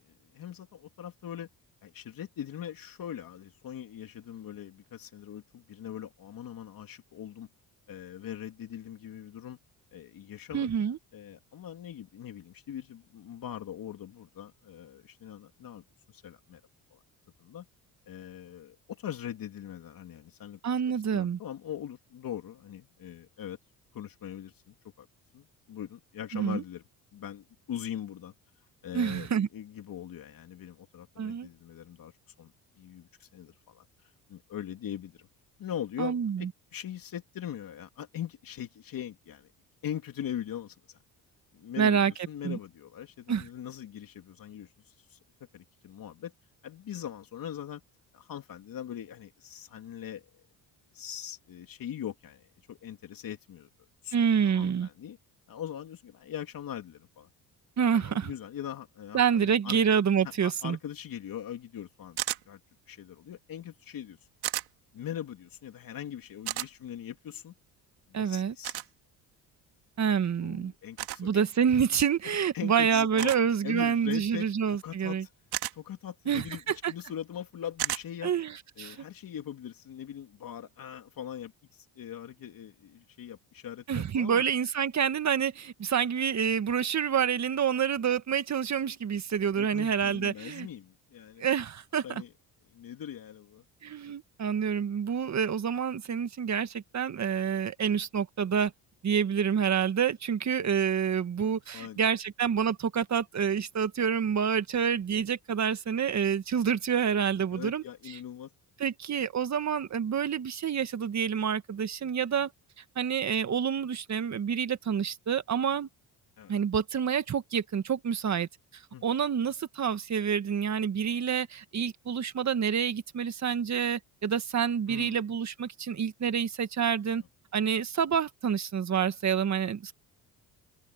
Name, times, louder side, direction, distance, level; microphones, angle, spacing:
voice 1, 0.0-1.5 1.8-7.5 7.9-9.6 9.9-10.7 11.1-16.6 16.9-17.0 17.4-17.6 18.1-20.6 21.1-23.6 23.9-25.1 25.3-26.8 27.1-28.3 28.8-32.1 32.4-32.5 32.8-35.3 35.6-39.5 39.8-41.0 41.5-45.2 45.5-46.3 46.6-47.8 48.1-50.2 50.9-53.7 54.0-54.2 54.4-55.2 55.5-57.3 57.9-60.0 60.4-62.2 62.5-62.6 62.9-64.2 64.9-67.5 68.1-68.8 70.4-71.4 72.5-73.3 73.6-75.3 75.7-76.6 76.9-78.3 78.8-84.4 89.5-91.4 91.9-92.3 92.7-93.6 94.1-94.2 101.7-102.0 107.5-108.5 116.4-116.5 118.9-119.1 124.9-125.2 127.1-127.3, left 10 dB, 60° left, 3.2 m, -41 dB
voice 2, 10.5-11.0 20.6-21.4 26.3-26.6 28.9-29.5 31.2-31.5 36.0-36.5 41.8-42.1 42.4-42.6 43.3-43.4 54.1-54.9 57.8-58.3 59.1-60.8 68.1-68.5 70.0-70.7 71.2-75.2 76.3-76.9 78.2-79.0 83.9-90.7 91.4-92.2 93.8-98.7 99.0-107.8 108.8-112.5 112.9-115.9 116.5-118.5 119.0-127.2 127.5-129.9, right 7 dB, 45° right, 1.7 m, -28 dB
sound 1, 62.2-62.4 64.4-64.7 66.5-66.7 68.6-68.9 71.0-71.2 73.2-73.5 75.5-75.7 77.8-78.0, right 15 dB, 80° right, 2.0 m, -32 dB
cardioid pair, 80°, 38 cm